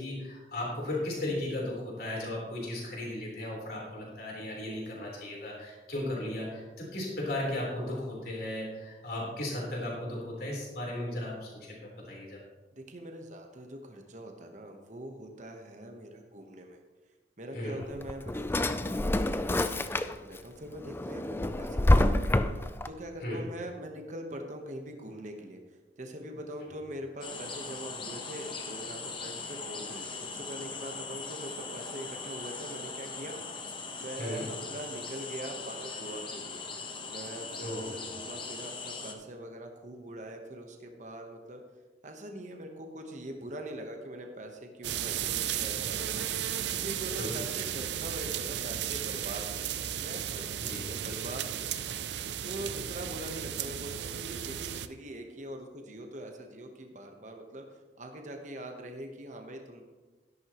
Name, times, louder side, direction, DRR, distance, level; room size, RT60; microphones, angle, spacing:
voice 1, 0.0-12.4 17.5-17.9 23.2-23.4 26.6-26.7 34.2-34.5 37.6-37.9 47.2-47.4 50.6-50.9, left 1 dB, 60° left, -3 dB, 3.8 m, -36 dB
voice 2, 12.8-16.8 17.4-22.3 22.8-25.6 26.0-33.4 34.0-36.6 37.1-41.6 42.0-46.3 46.7-57.6 58.0-59.8, right 1 dB, 45° right, 3 dB, 1.1 m, -43 dB
Drawer open or close, 17.8-20.4 20.8-22.9, left 1 dB, 15° left, 0.3 m, -27 dB
sound 1, 27.2-39.1, left 4 dB, 30° left, 1.0 m, -40 dB
sound 2, 44.8-54.9, right 10 dB, 80° right, 0.5 m, -34 dB
12.5 x 11.0 x 3.0 m, 1.3 s
head